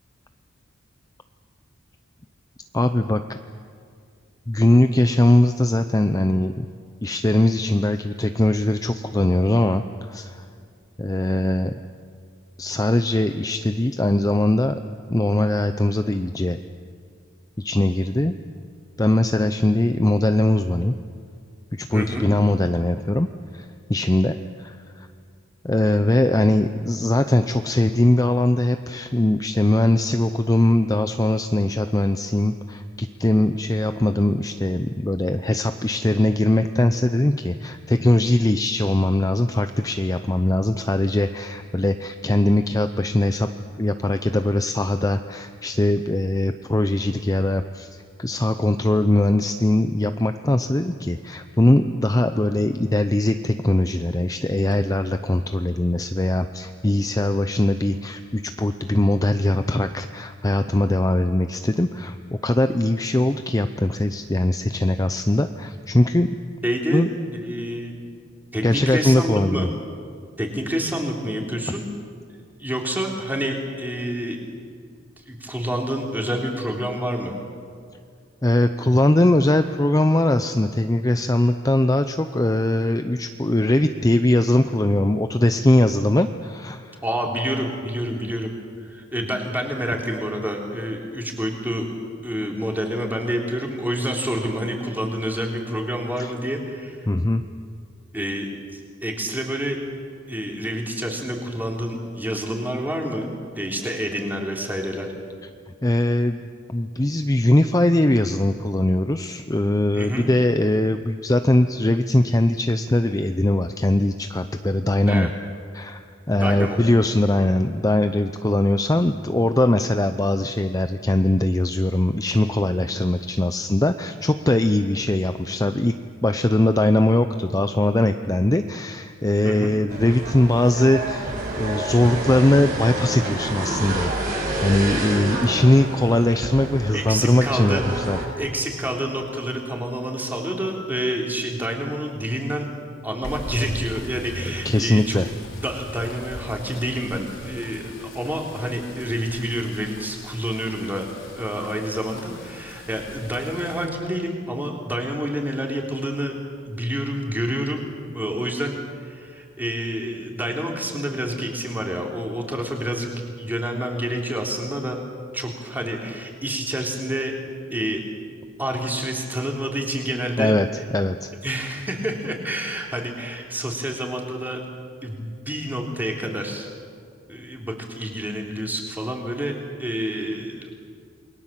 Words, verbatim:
Abi bak, günlük yaşamımızda zaten hani işlerimiz için belki bu teknolojileri çok kullanıyoruz ama eee, sadece işte değil, aynı zamanda normal hayatımıza da iyice içine girdi. Ben mesela şimdi modelleme uzmanıyım. Üç Hı boyutlu hı. bina modelleme yapıyorum işimde. Eee, ve hani zaten çok sevdiğim bir alanda hep işte mühendislik okudum. Daha sonrasında inşaat mühendisiyim. Gittim şey yapmadım işte böyle hesap işlerine girmektense dedim ki teknolojiyle iç içe olmam lazım. Farklı bir şey yapmam lazım. Sadece böyle kendimi kağıt başında hesap yaparak ya da böyle sahada işte eee, projecilik ya da sağ kontrol mühendisliğini yapmaktansa dedim ki bunun daha böyle ilerleyecek teknolojilere, işte A I'larla kontrol edilmesi veya bilgisayar başında bir üç boyutlu bir model yaratarak hayatıma devam etmek istedim. O kadar iyi bir şey oldu ki yaptığım seç yani seçenek aslında. Çünkü bunu Şeyde e, gerçek teknik hayatımda ressamlık mı? kullanabiliyorum. Teknik ressamlık mı yapıyorsun? Yoksa hani e, kullandığın özel bir program var mı? Ee, kullandığım özel bir program var aslında. Teknik ressamlıktan daha çok e, üç, bu- Revit diye bir yazılım kullanıyorum. Autodesk'in yazılımı. Aa, biliyorum, biliyorum, biliyorum. E, ben ben de meraklıyım bu arada. E, üç boyutlu e, modelleme ben de yapıyorum. O yüzden sordum hani kullandığın özel bir program var mı diye. Hı hı. E, Ekstra böyle e, Revit içerisinde kullandığın yazılımlar var mı? E, işte Elinler vesaireler. Ee, Biz bir Unify diye bir yazılım kullanıyoruz. Hı Ee, bir hı. de e, bu- zaten Revit'in kendi içerisinde de bir edini var. Kendi çıkarttıkları Dynamo. Evet. Ee, Dynamo. biliyorsundur aynen. Dy- Revit kullanıyorsan orada mesela bazı şeyler kendim de yazıyorum. İşimi kolaylaştırmak için aslında. Çok da iyi bir şey yapmışlar. İlk başladığında Dynamo yoktu. Daha sonradan eklendi. Ee, Hı hı. Revit'in bazı e, zorluklarını bypass ediyorsun aslında. Hani e, işini kolaylaştırmak ve Eksik hızlandırmak için kaldı. yapmışlar. Eksik kaldığı noktaları tamamlamanı sağlıyor da e, şey Dynamo'nun dilinden anlamak gerekiyor. Yani e, çok Kesinlikle. da, Dynamo'ya hakim değilim ben. E, ama hani Revit'i biliyorum. Revit kullanıyorum da e, aynı zamanda. Ya, Dynamo'ya hakim değilim ama Dynamo ile neler yapıldığını biliyorum, görüyorum. E, o yüzden e, Dynamo kısmında birazcık eksiğim var ya. O, o tarafa birazcık yönelmem gerekiyor aslında da çok hani iş içerisinde e, Ar-Ge süresi tanınmadığı için genelde Evet, evet. hani sosyal zamanda da bir noktaya kadar e, bakıp ilgilenebiliyorsun falan böyle. e,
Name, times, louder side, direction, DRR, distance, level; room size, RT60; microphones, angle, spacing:
voice 1, 2.7-3.4 4.5-6.7 7.0-10.5 11.0-11.7 12.6-14.8 15.1-16.6 17.6-18.3 19.0-20.9 21.7-23.3 23.5-25.1 25.6-43.5 43.8-66.3 66.9-67.1 68.6-69.7 78.4-86.9 96.2-96.3 97.1-97.4 105.8-106.4 106.7-115.3 115.7-126.0 126.2-138.2 144.6-145.3 170.4-170.7 170.9-171.3, left 1 dB, 20° left, 8 dB, 0.6 m, -21 dB
voice 2, 21.9-22.3 66.6-67.1 67.3-67.9 68.5-69.7 70.4-71.8 72.6-74.4 75.3-77.3 87.0-88.5 88.8-91.9 92.2-97.1 98.1-99.8 100.3-103.3 103.6-105.1 109.9-110.3 115.1-115.3 116.3-116.8 129.4-129.7 136.9-138.0 138.4-142.7 143.0-145.2 145.6-151.1 151.4-156.4 156.7-157.8 158.1-163.1 163.4-165.0 165.3-167.3 167.7-168.0 168.6-170.5 171.4-174.6 175.0-176.7 177.3-180.7, equal, 10° right, 0 dB, 3.5 m, -28 dB
sound 1, 129.9-138.2, right 1 dB, 45° right, 7.3 m, -28 dB
sound 2, 143.2-153.9, left 1 dB, 75° left, 4.6 m, -39 dB
28.5 x 22.0 x 7.6 m, 2.2 s
head